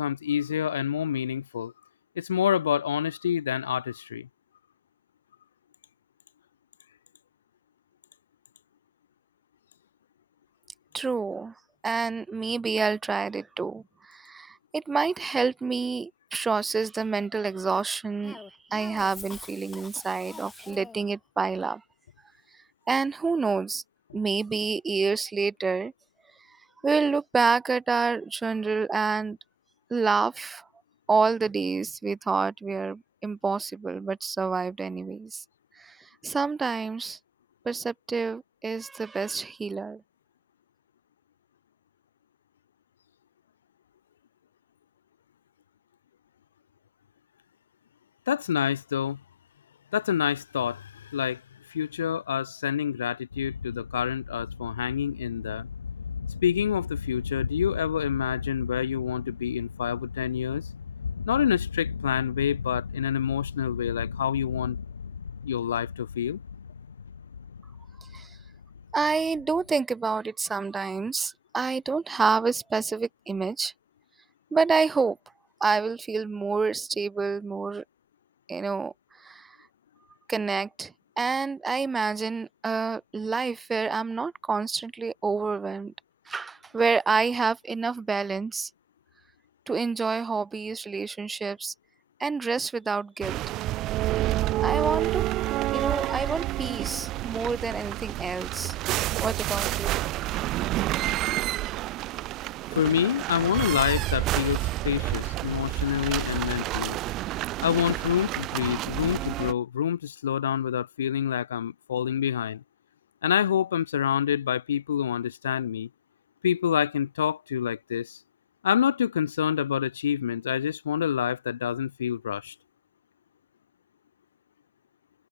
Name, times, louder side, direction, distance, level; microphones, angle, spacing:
voice 1, 0.0-1.7 2.2-4.3 48.3-49.2 49.9-51.4 51.7-55.7 56.4-60.6 61.3-64.8 65.4-66.4 102.7-107.0 107.6-112.6 113.2-115.9 116.4-118.2 118.6-122.5, left 9 dB, 60° left, 0.4 m, -27 dB
voice 2, 10.9-11.5 11.8-21.8 22.9-23.8 24.1-25.9 26.8-29.4 29.9-30.6 31.1-35.4 35.8-37.2 37.6-40.0 68.1-68.3 68.9-73.7 74.5-75.2 75.6-77.8 78.5-78.9 79.2-79.6 80.3-85.9 86.3-88.7 89.7-91.7 92.2-93.4 94.0-94.1 94.6-95.2 95.7-98.8 99.2-99.9, right 4 dB, 10° right, 0.4 m, -28 dB
Cough, 18.2-21.2, left 4 dB, 10° left, 6.4 m, -45 dB
sound 1, 53.3-69.7, left 6 dB, 85° left, 3.3 m, -36 dB
sound 2, 93.2-109.5, right 16 dB, 25° right, 1.5 m, -29 dB
hypercardioid pair, 145°, 0 cm